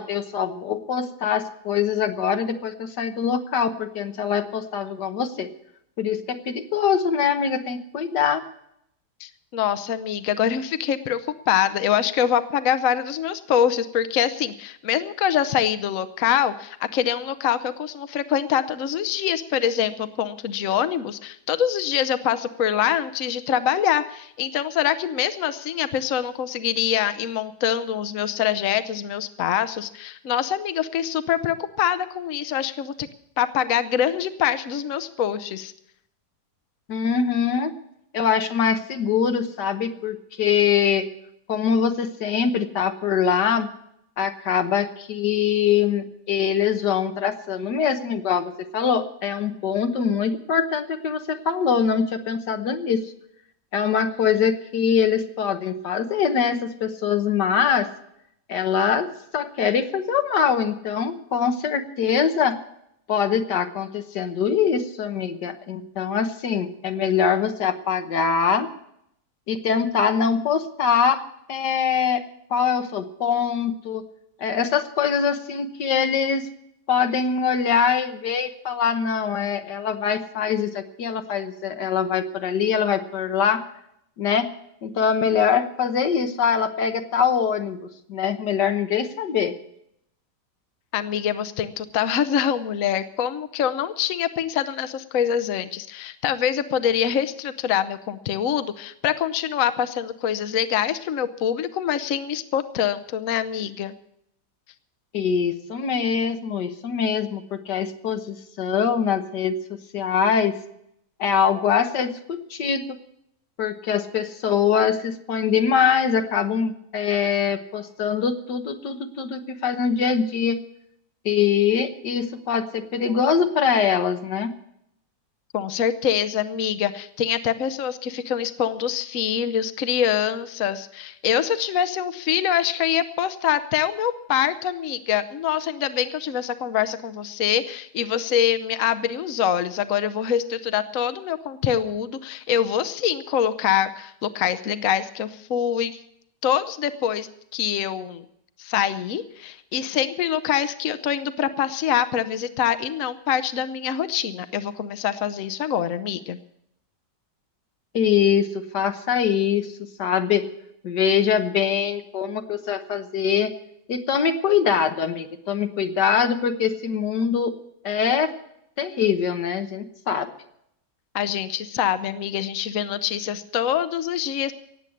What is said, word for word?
Eu só vou postar as coisas agora depois que eu sair do local, porque antes ela postava igual você. Por isso que é perigoso, né, amiga? Tem que cuidar. Nossa, amiga, agora eu fiquei preocupada. Eu acho que eu vou apagar vários dos meus posts, porque assim, mesmo que eu já saí do local, aquele é um local que eu costumo frequentar todos os dias, por exemplo, ponto de ônibus, todos os dias eu passo por lá antes de trabalhar. Então, será que mesmo assim a pessoa não conseguiria ir montando os meus trajetos, os meus passos? Nossa, amiga, eu fiquei super preocupada com isso. Eu acho que eu vou ter que apagar grande parte dos meus posts. Uhum. Eu acho mais seguro, sabe? Porque como você sempre tá por lá, acaba que eles vão traçando mesmo, igual você falou. É um ponto muito importante o que você falou, não tinha pensado nisso. É uma coisa que eles podem fazer, né? Essas pessoas más, elas só querem fazer o mal. Então, com certeza pode estar acontecendo isso, amiga. Então, assim, é melhor você apagar e tentar não postar é, qual é o seu ponto, é, essas coisas assim que eles podem olhar e ver e falar, não, é, ela vai faz isso aqui, ela faz, ela vai por ali, ela vai por lá, né? Então é melhor fazer isso. Ah, ela pega tal ônibus, né? Melhor ninguém saber. Amiga, você tem total razão, mulher. Como que eu não tinha pensado nessas coisas antes? Talvez eu poderia reestruturar meu conteúdo para continuar passando coisas legais para o meu público, mas sem me expor tanto, né, amiga? Isso mesmo, isso mesmo, porque a exposição nas redes sociais é algo a ser discutido, porque as pessoas se expõem demais, acabam é, postando tudo, tudo, tudo que faz no dia a dia. E isso pode ser perigoso para elas, né? Com certeza, amiga. Tem até pessoas que ficam expondo os filhos, crianças. Eu, se eu tivesse um filho, eu acho que eu ia postar até o meu parto, amiga. Nossa, ainda bem que eu tive essa conversa com você e você me abriu os olhos. Agora eu vou reestruturar todo o meu conteúdo. Eu vou sim colocar locais legais que eu fui, todos depois que eu saí. E sempre locais que eu tô indo para passear, para visitar, e não parte da minha rotina. Eu vou começar a fazer isso agora, amiga. Isso, faça isso, sabe? Veja bem como que você vai fazer e tome cuidado, amiga. Tome cuidado porque esse mundo é terrível, né? A gente sabe. A gente sabe, amiga, a gente vê notícias todos os dias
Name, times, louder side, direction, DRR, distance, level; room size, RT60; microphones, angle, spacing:
voice 1, 0.0-5.5 6.0-8.4 36.9-37.7 38.1-41.1 41.5-43.7 44.2-53.0 53.7-57.9 58.5-59.1 59.3-62.6 63.1-68.7 69.5-71.2 71.5-72.2 72.5-74.1 74.4-76.4 76.9-83.6 84.2-84.5 84.8-87.8 88.1-89.5 105.1-110.5 111.2-113.0 113.6-120.6 121.2-124.5 157.9-159.7 160.0-160.4 160.8-163.5 163.9-167.5 167.8-168.3 168.8-170.3, left 7 dB, 85° left, 7 dB, 1.7 m, -23 dB
voice 2, 9.2-33.1 33.4-35.7 90.9-103.9 125.5-146.0 146.4-148.2 148.6-156.4 171.1-174.5, left 10 dB, 60° left, 13 dB, 1.0 m, -24 dB
18.0 x 7.9 x 8.6 m, 0.76 s
omnidirectional pair, 1.8 m